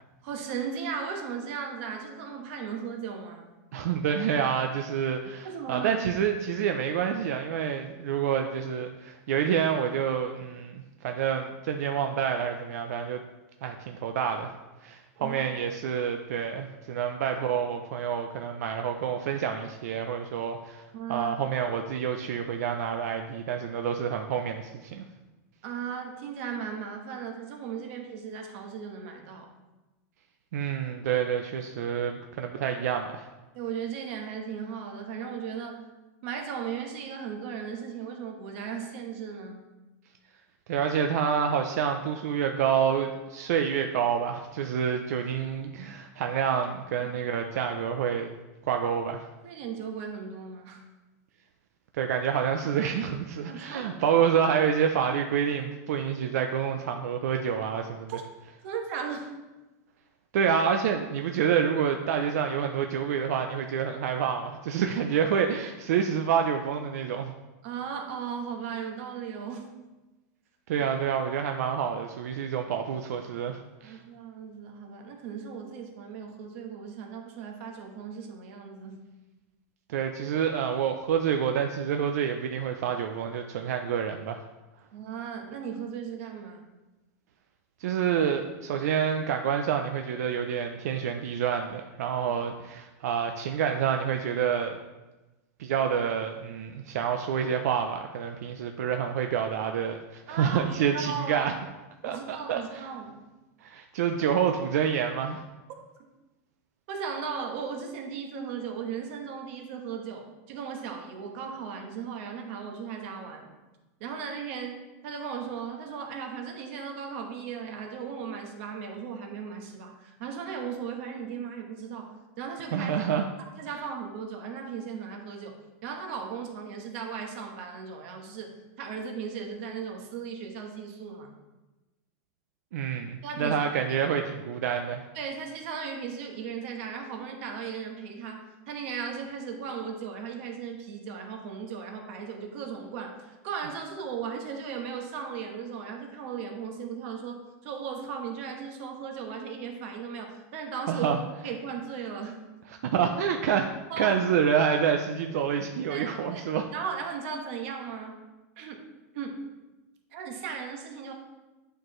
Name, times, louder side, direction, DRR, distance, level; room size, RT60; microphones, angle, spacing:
voice 1, 0.2-3.5 5.4-6.0 15.2-15.4 20.9-21.4 25.6-29.5 33.5-35.9 36.2-39.6 47.0-47.1 49.4-50.8 53.5-53.9 58.1-58.2 58.6-59.3 67.6-69.7 73.8-79.0 84.9-86.6 100.3-101.5 102.0-103.2 106.9-113.5 114.0-122.9 123.6-131.3 133.2-133.6 135.1-151.1 151.4-152.4 153.9-154.2 155.9-156.1 156.3-158.2 158.6-158.8 159.1-159.4 160.1-161.1, right 7 dB, 50° right, 2 dB, 1.1 m, -37 dB
voice 2, 3.7-13.2 13.6-14.5 14.8-25.0 30.5-33.3 40.7-48.3 48.6-49.3 51.9-58.2 60.3-67.3 70.7-74.0 79.9-84.4 87.8-94.8 95.6-101.5 102.0-102.6 103.6-105.4 122.7-123.2 132.7-135.0 150.9-151.2 152.8-153.7 154.0-156.7, right 8 dB, 80° right, 5 dB, 0.5 m, -28 dB
8.6 x 4.5 x 3.1 m, 1.1 s
supercardioid pair, 165°, 9 cm